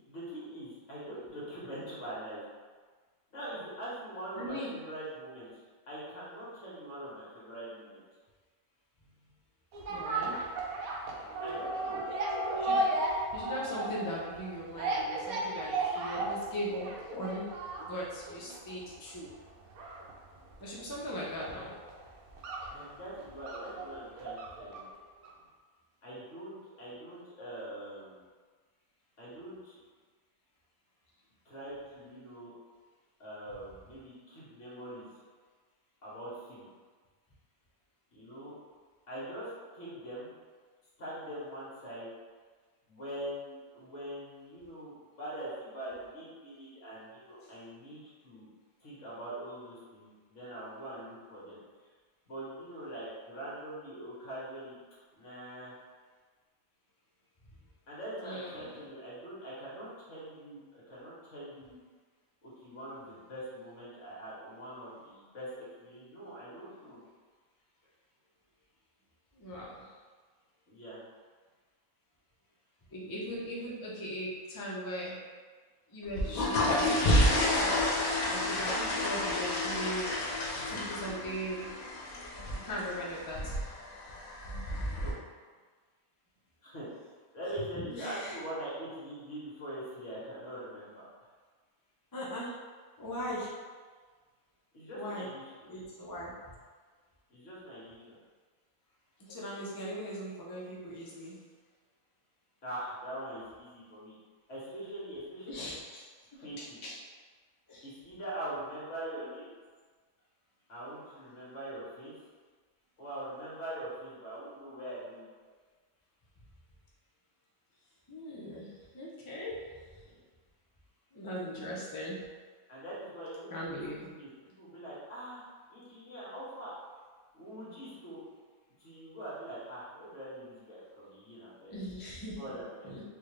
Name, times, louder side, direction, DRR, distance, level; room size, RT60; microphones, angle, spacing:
voice 1, 0.0-2.4 3.3-5.5 5.9-8.0 11.4-12.0 22.7-24.9 26.0-28.2 29.2-29.8 31.4-32.5 33.2-35.1 36.0-36.7 38.1-38.6 39.1-40.3 41.0-42.1 42.9-48.5 48.8-51.6 52.3-54.8 55.1-55.7 57.9-61.8 62.4-67.0 70.7-71.0 84.8-85.1 86.6-86.9 87.3-91.1 94.7-95.4 97.3-98.2 102.6-104.1 104.5-105.7 106.3-106.8 107.8-109.5 110.7-112.1 113.0-115.3 120.0-120.2 122.7-124.3 124.5-125.4 125.7-126.7 127.3-128.2 128.8-131.8 132.4-133.0, right 1 dB, 60° left, -8 dB, 1.6 m, -43 dB
voice 2, 4.4-4.7 9.9-10.4 12.5-17.5 17.8-19.3 20.6-21.7 58.2-58.8 69.3-69.9 72.9-75.2 75.9-77.0 77.4-80.1 80.7-81.7 82.5-83.5 87.7-88.4 92.1-92.5 93.0-93.5 94.9-95.3 95.6-96.3 99.2-101.4 105.4-106.9 107.7-107.9 118.1-119.6 121.1-122.2 123.5-124.1 131.7-132.4 132.8-133.0, equal, 35° left, -5 dB, 0.3 m, -39 dB
sound 1, 9.7-24.9 25.2-25.3, right 2 dB, 80° right, 1.1 m, -35 dB
sound 2, 76.0-85.1, left 1 dB, 75° left, 1.2 m, -30 dB
4.3 x 2.3 x 3.2 m, 1.5 s
omnidirectional pair, 1.5 m